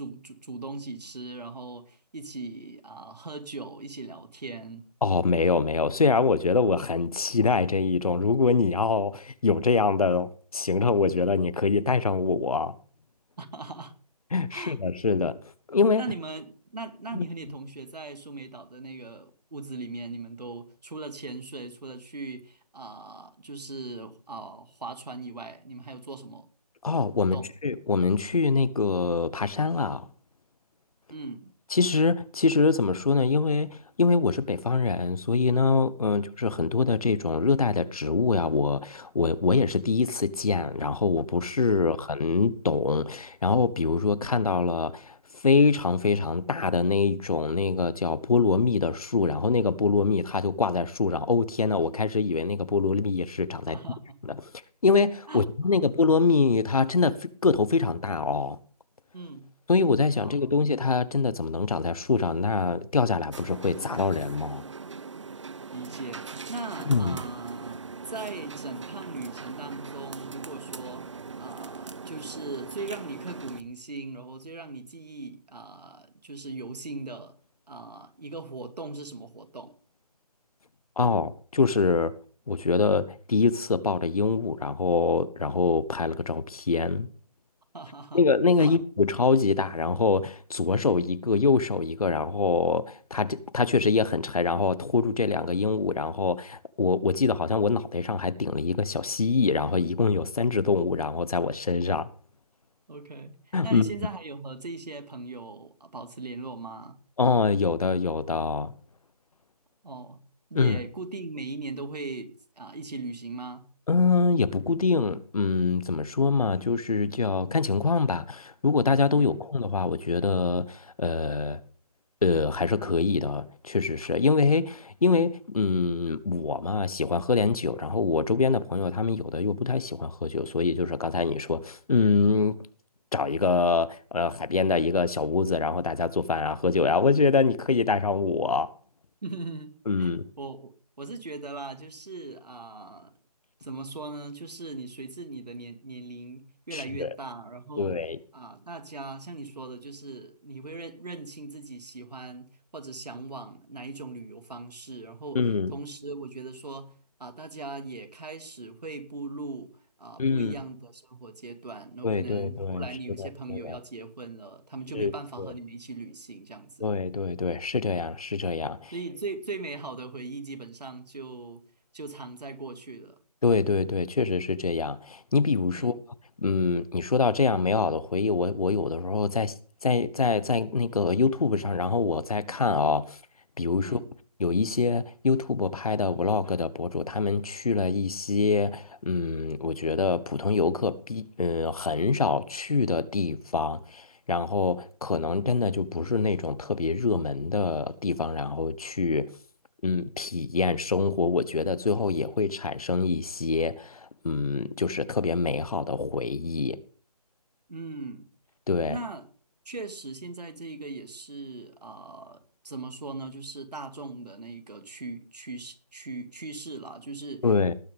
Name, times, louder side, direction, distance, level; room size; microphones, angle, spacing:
voice 1, 0.0-4.8 13.4-13.9 14.5-14.8 16.0-26.5 27.2-27.5 31.1-31.5 42.0-42.1 53.7-54.1 55.3-55.9 59.1-59.5 60.2-60.5 65.7-71.1 71.4-77.3 77.7-79.7 87.7-88.2 88.6-88.8 102.9-107.0 109.8-110.2 110.5-113.7 119.1-119.4 139.2-140.1 140.4-140.7 141.0-143.1 143.6-148.0 148.3-156.9 157.2-159.7 160.0-166.9 168.9-171.6 171.9-173.2 175.7-176.0 183.8-184.1 207.7-208.3 208.8-209.3 209.7-217.5, right 3 dB, 80° right, 2.4 m, -39 dB
voice 2, 5.0-12.8 14.3-15.4 15.7-16.0 17.1-17.3 26.8-30.1 31.7-53.8 54.2-54.4 54.8-58.6 59.7-64.6 66.9-67.2 81.0-82.1 82.5-87.1 88.1-102.1 103.5-103.9 107.2-108.7 110.5-110.8 113.9-121.6 122.2-132.6 133.1-138.7 139.9-140.3 146.7-147.1 147.8-148.2 155.3-155.7 160.2-160.6 162.0-162.9 163.2-163.8 164.9-165.1 165.4-165.5 166.8-168.9 173.4-175.9 176.4-179.5 179.8-183.2 183.6-184.0 184.4-199.3 199.8-206.8 208.7-209.0 217.4-217.7, left 4 dB, 60° left, 1.2 m, -25 dB
sound 1, 63.3-73.6, right 4 dB, 45° right, 0.9 m, -40 dB
19.0 x 6.6 x 5.3 m
figure-of-eight pair, 170°, 20 cm